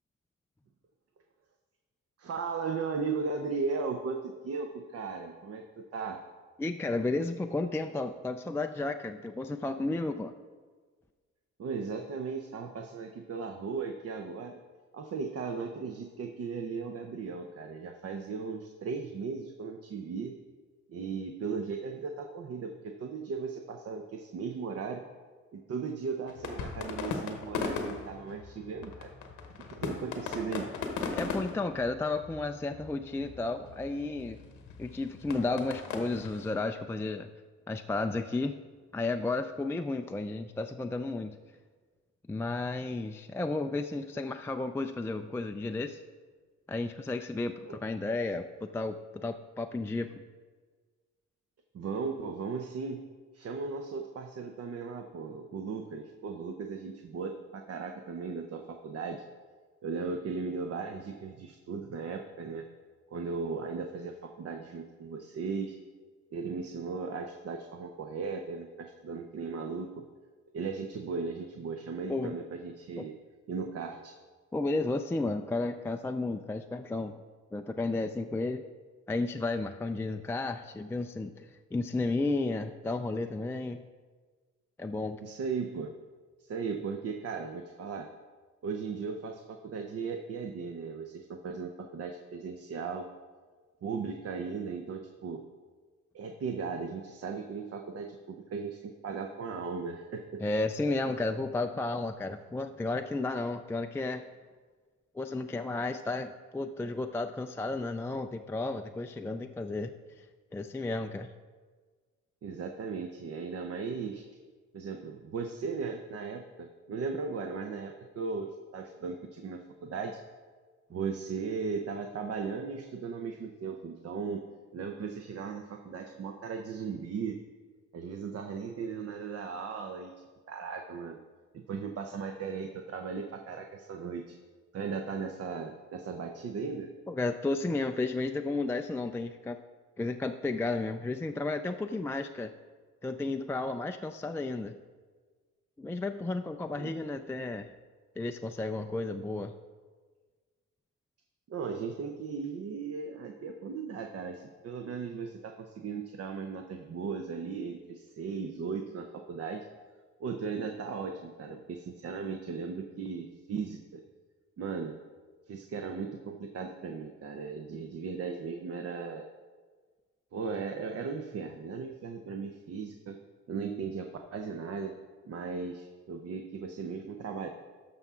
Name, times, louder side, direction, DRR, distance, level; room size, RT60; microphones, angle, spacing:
voice 1, 2.2-6.2 11.6-14.6 14.9-20.3 20.9-25.0 25.5-29.1 29.7-30.7 47.6-47.8 51.7-53.0 53.3-59.2 59.8-62.7 63.1-65.8 66.3-70.0 70.5-73.1 73.5-74.1 85.2-85.9 86.4-88.1 88.6-93.1 93.8-95.4 96.1-100.4 112.4-114.3 114.7-120.2 120.9-124.4 124.7-127.4 127.9-130.1 130.5-131.2 131.5-134.4 134.7-136.9 146.7-146.9 151.5-159.6 160.2-164.0 164.6-165.0 165.5-169.3 170.3-173.2 173.5-174.9 175.3-177.5, right 5 dB, 55° right, 4 dB, 0.7 m, -37 dB
voice 2, 6.6-10.3 31.1-34.4 34.8-37.3 37.7-38.6 38.9-41.4 42.3-46.0 46.7-50.2 72.1-72.3 73.0-73.1 74.5-77.2 77.5-78.6 79.1-83.8 84.8-85.2 100.4-104.2 105.1-110.2 110.5-111.3 137.1-139.6 140.0-142.5 143.0-144.7 145.8-147.7 148.2-149.5, left 2 dB, 10° left, 6 dB, 0.3 m, -33 dB
sound 1, 26.3-36.5, left 5 dB, 90° left, 1.2 m, -39 dB
13.0 x 5.6 x 3.6 m, 1.4 s
cardioid pair, 90°, 30 cm